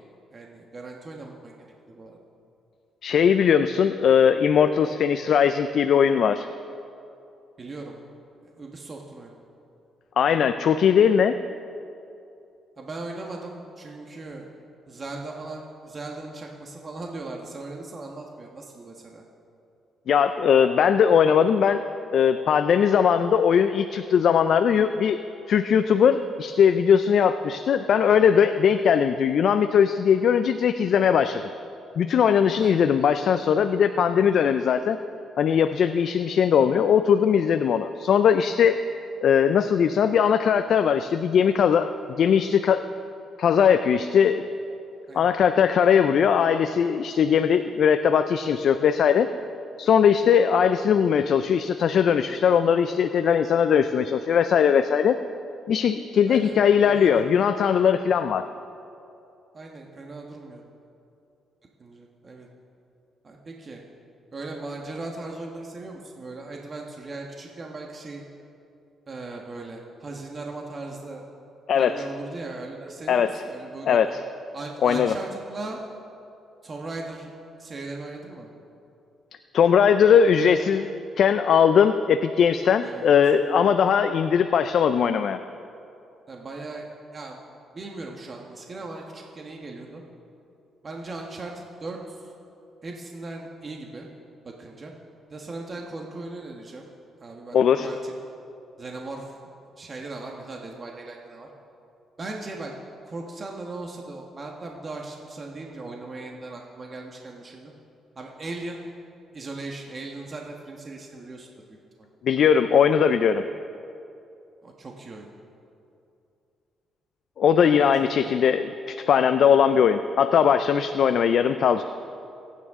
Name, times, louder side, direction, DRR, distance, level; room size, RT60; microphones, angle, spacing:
voice 1, 0.3-1.5 1.9-2.2 4.8-4.9 7.6-8.0 8.4-9.3 12.8-14.5 14.9-19.2 32.6-32.8 45.1-45.3 56.3-56.6 56.8-57.5 59.5-60.6 61.8-62.5 63.2-63.8 64.3-68.2 69.1-71.2 71.7-74.1 74.5-75.8 76.6-77.3 77.6-78.5 82.8-83.1 86.3-86.8 87.1-87.4 87.7-90.0 90.8-92.3 92.8-94.1 94.4-94.9 95.3-96.8 97.2-98.2 98.8-99.4 99.8-101.5 102.2-102.7 103.0-107.7 108.1-108.9 109.3-111.5 112.0-112.1 114.6-115.3 117.6-117.9 118.2-118.3 121.0-121.2, right 2 dB, 35° right, 0 dB, 1.3 m, -38 dB
voice 2, 3.0-6.5 10.2-11.4 20.1-21.8 22.1-25.2 25.5-31.4 32.0-35.0 35.4-38.8 39.2-42.9 43.4-44.4 45.1-49.3 49.8-55.2 55.7-58.5 71.7-72.0 73.1-73.3 73.9-74.2 74.8-75.1 79.5-85.4 97.5-97.9 112.2-113.4 117.4-121.8, left 7 dB, 65° left, 9 dB, 0.4 m, -20 dB
24.5 x 9.2 x 3.7 m, 2.7 s
cardioid pair, 90°, 0 cm